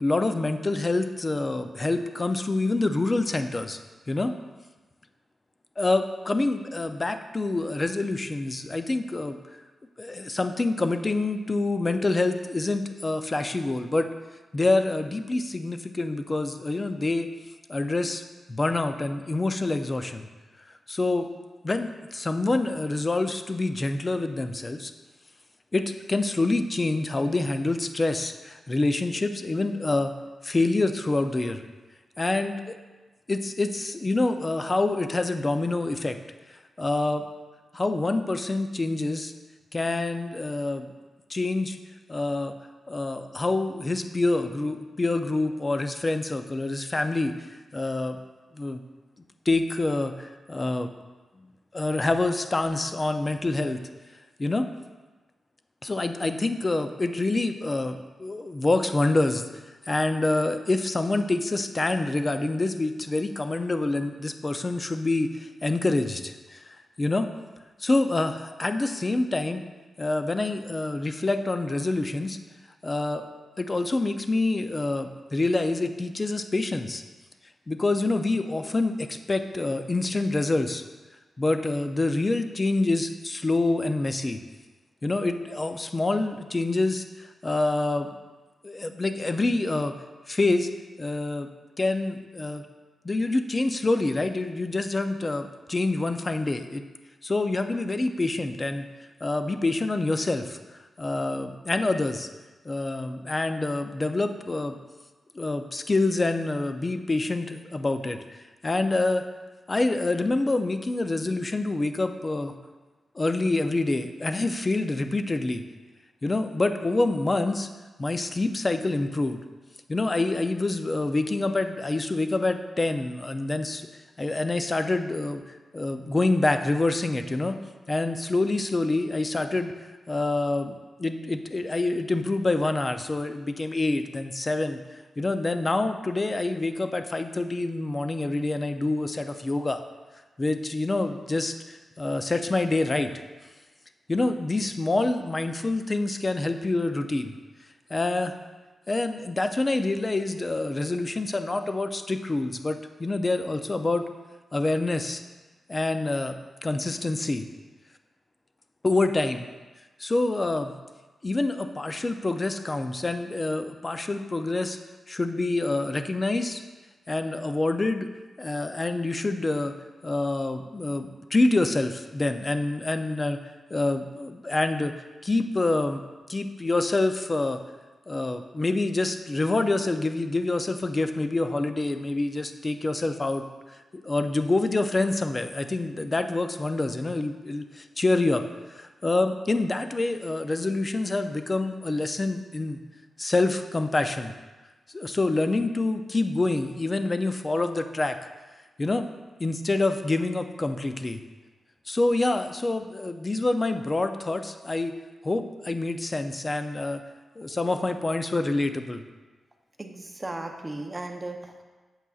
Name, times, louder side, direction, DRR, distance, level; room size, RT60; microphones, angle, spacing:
voice 1, 0.0-3.8 4.1-4.3 5.8-9.4 10.0-14.1 14.5-17.3 17.7-18.2 18.5-20.3 20.9-21.3 21.6-24.9 25.7-30.1 30.4-31.6 32.2-32.8 33.3-36.2 36.8-37.3 37.7-39.3 39.7-40.9 41.3-41.8 42.1-42.5 42.9-47.3 47.7-48.2 48.5-48.8 49.5-50.9 51.7-53.8 54.4-54.7 55.8-59.5 59.9-67.3 67.8-69.6 70.0-72.4 72.8-73.2 73.6-77.0 77.7-80.8 81.4-84.4 85.0-88.2 88.6-90.0 90.3-90.7 91.0-91.5 91.8-92.7 93.0-96.8 97.2-98.9 99.2-100.6 101.0-102.3 102.6-104.8 105.3-108.2 108.6-109.2 109.7-112.6 113.2-115.6 116.2-117.7 118.0-119.4 119.9-123.9 124.2-127.6 127.9-129.7 130.1-134.8 135.2-139.8 140.4-143.1 144.1-147.3 147.9-148.3 148.9-154.0 154.5-155.2 155.7-157.4 158.8-159.5 160.0-160.7 161.2-164.8 165.1-166.6 167.1-168.1 168.4-169.7 170.0-173.4 173.7-174.9 175.2-176.0 176.3-177.6 178.1-183.4 183.9-192.8 193.2-194.3 194.9-198.2 198.8-199.1 199.4-201.2 201.9-204.9 205.2-207.0 207.4-209.0, left 2 dB, 25° left, 8 dB, 0.4 m, -26 dB
voice 2, 207.5-208.0 209.8-211.6, right 2 dB, 15° right, 3 dB, 0.7 m, -37 dB
8.2 x 7.2 x 2.4 m, 1.3 s
wide cardioid pair, 140°, 0 cm